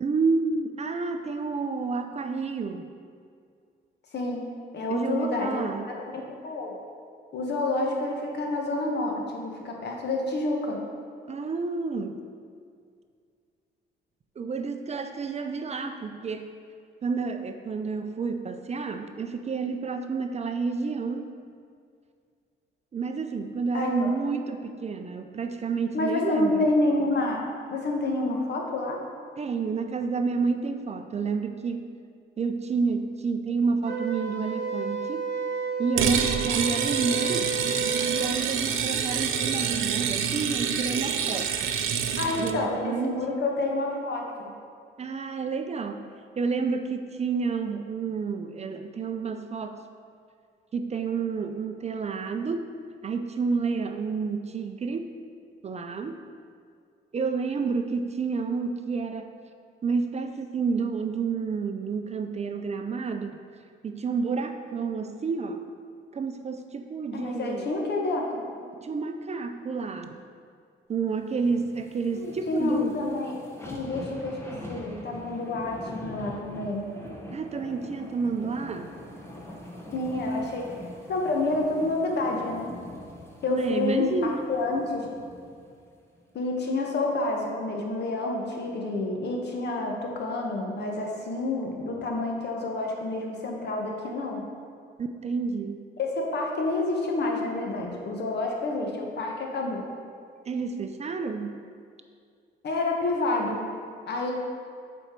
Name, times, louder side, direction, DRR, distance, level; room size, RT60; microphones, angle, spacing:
voice 1, 0.0-2.9 4.9-5.9 11.3-12.2 14.4-16.5 17.0-21.3 22.9-26.7 29.4-31.9 32.4-35.2 35.8-37.5 38.1-41.8 42.4-43.4 45.0-46.0 46.4-49.8 50.7-52.6 53.0-55.1 55.6-56.2 57.1-59.3 59.8-63.4 63.8-65.7 66.1-67.7 68.6-70.2 70.9-73.0 77.3-78.9 83.5-84.5 95.0-95.9 100.5-101.6, right 4 dB, 35° right, 7 dB, 0.4 m, -30 dB
voice 2, 4.1-4.4 4.7-5.9 6.4-6.7 7.3-10.8 23.7-24.1 25.9-29.0 42.2-44.5 67.1-68.5 72.1-73.4 73.7-74.4 74.7-76.9 79.9-80.6 81.1-82.7 83.4-85.0 86.3-94.4 96.0-99.8 102.6-103.7 104.1-104.3, left 2 dB, 60° left, 0 dB, 1.3 m, -28 dB
Wind instrument woodwind instrument, 33.8-38.4, right 5 dB, 55° right, 1.1 m, -32 dB
sound 1, 36.0-42.6, right 8 dB, 80° right, 0.6 m, -27 dB
sound 2, 71.3-85.8 86.2-86.3, left 1 dB, 15° left, 1.2 m, -43 dB
7.8 x 4.4 x 4.5 m, 2.2 s
cardioid pair, 90°, 20 cm